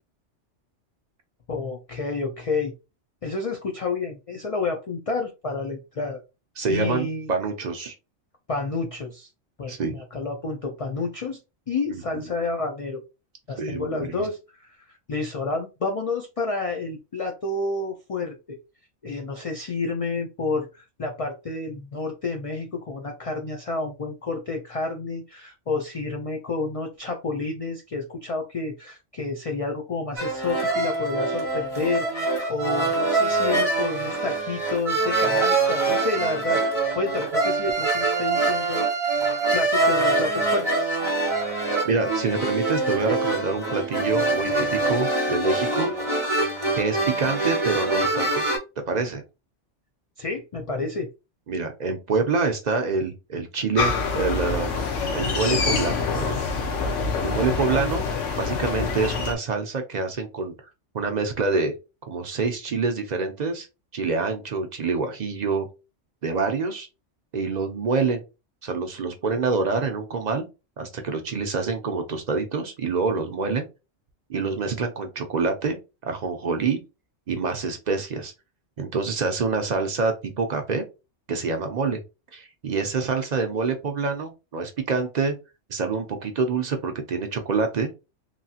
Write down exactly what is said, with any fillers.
Ok, ok. Eso se escucha bien. Esa la voy a apuntar para la entrada. Se llaman Y panuchos. panuchos. Bueno, Sí, acá lo apunto. Panuchos y ujú, salsa de habanero. Las sí, tengo las buenísimo. dos. Listo, ahora vámonos para el plato fuerte. Eh, no sé si irme por la parte del norte de México con una carne asada, un buen corte de carne, o si irme con unos chapulines que he escuchado que, que sería algo como más exótico y la podría sorprender, o no sé si irme por unos taquitos de canasta, no sé, la verdad. Cuéntame, no sé si de pronto estoy diciendo platos que no son platos fuertes. Mira, si me permites, te voy a recomendar un platillo muy típico de México que es picante, pero no es tanto. ¿Te parece? Sí, me parece. Mira, en Puebla está el, el chile, el, ah, el mole poblano. El mole poblano básicamente es una salsa que hacen con una mezcla de como seis chiles diferentes, chile ancho, chile guajillo, de varios, y los muelen, o sea, los, los ponen a dorar en un comal hasta que los chiles se hacen como tostaditos y luego los muelen y los mezclan con chocolate, ajonjolí y más especias. Entonces se hace una salsa tipo café que se llama mole. Y esa salsa de mole poblano no es picante, sabe un poquito dulce porque tiene chocolate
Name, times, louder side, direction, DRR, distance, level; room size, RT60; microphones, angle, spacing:
voice 1, 1.5-2.7 3.2-6.2 6.7-7.3 8.5-9.3 9.6-11.4 11.7-13.0 13.5-18.6 19.0-36.6 37.0-38.9 39.5-40.9 50.2-51.1, left 3 dB, 65° left, 3 dB, 0.3 m, -30 dB
voice 2, 6.6-8.0 9.7-9.9 11.9-12.3 13.6-14.3 41.8-45.9 46.8-48.5 48.9-49.2 51.5-54.7 55.1-56.4 57.2-60.5 60.9-61.7 62.1-63.7 63.9-65.7 66.2-66.9 67.3-68.2 68.6-70.4 70.8-73.6 74.3-75.8 76.0-76.8 77.3-78.3 78.8-80.8 81.3-82.0 82.3-85.3 85.7-87.9, right 4 dB, 55° right, 5 dB, 0.5 m, -26 dB
sound 1, 30.2-48.6, right 3 dB, 25° right, 1.1 m, -24 dB
sound 2, 53.8-59.3, left 4 dB, 80° left, 1.0 m, -26 dB
3.1 x 2.7 x 2.4 m, 0.27 s
omnidirectional pair, 1.2 m